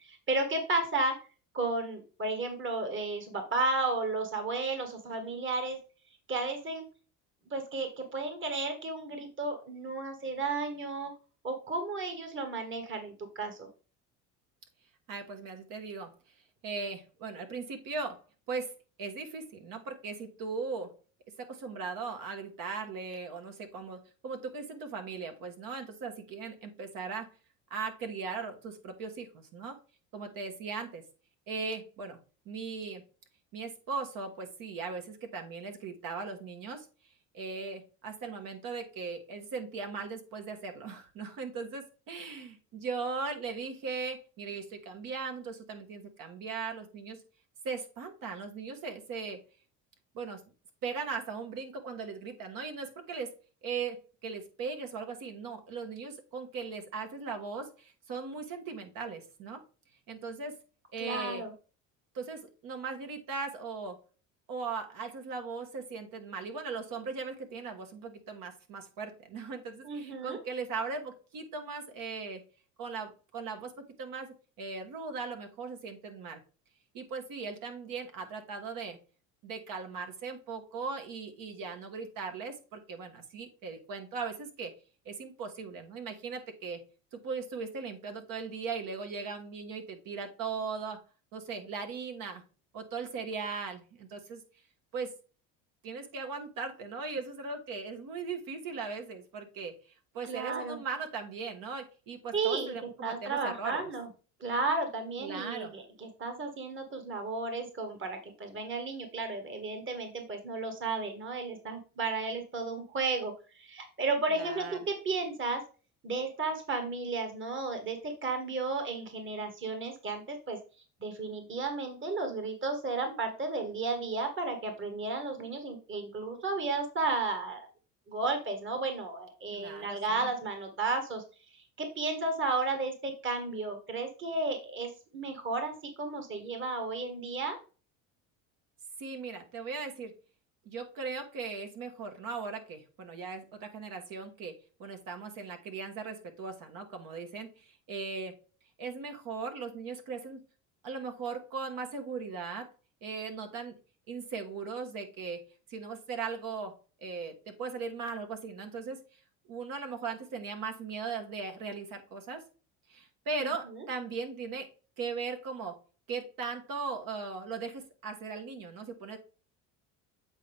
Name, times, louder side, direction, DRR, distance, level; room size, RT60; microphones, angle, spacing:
voice 1, 0.0-1.2 1.5-5.8 6.3-6.8 7.5-11.1 11.4-13.7 61.0-61.5 69.8-70.4 100.2-100.8 102.3-102.7 103.0-104.1 104.4-115.6 116.0-120.6 121.0-127.7 128.1-131.2 131.5-137.6 163.4-163.5, right 3 dB, 30° right, 5 dB, 1.6 m, -33 dB
voice 2, 15.1-16.1 16.6-18.2 18.5-18.7 19.0-20.9 21.4-27.3 27.7-29.8 30.1-31.0 31.5-32.2 32.4-33.0 33.5-36.9 37.3-47.2 47.6-49.4 50.1-50.4 50.8-53.3 53.6-59.6 60.1-60.6 60.9-61.4 62.1-64.0 64.5-72.4 72.8-76.4 76.9-79.0 79.4-84.7 85.0-86.8 87.1-91.0 91.3-92.4 92.7-94.4 94.9-95.1 95.8-99.8 100.1-103.9 105.2-105.7 114.3-114.8 129.5-130.3 139.0-140.1 140.6-148.4 148.8-150.4 150.8-152.7 153.0-153.7 154.1-155.4 155.7-156.7 157.0-159.2 159.5-162.4 162.9-164.7 165.0-165.8 166.1-169.2, right 4 dB, 65° right, 5 dB, 1.7 m, -38 dB
8.0 x 4.3 x 3.5 m, 0.36 s
supercardioid pair, 85°, 37 cm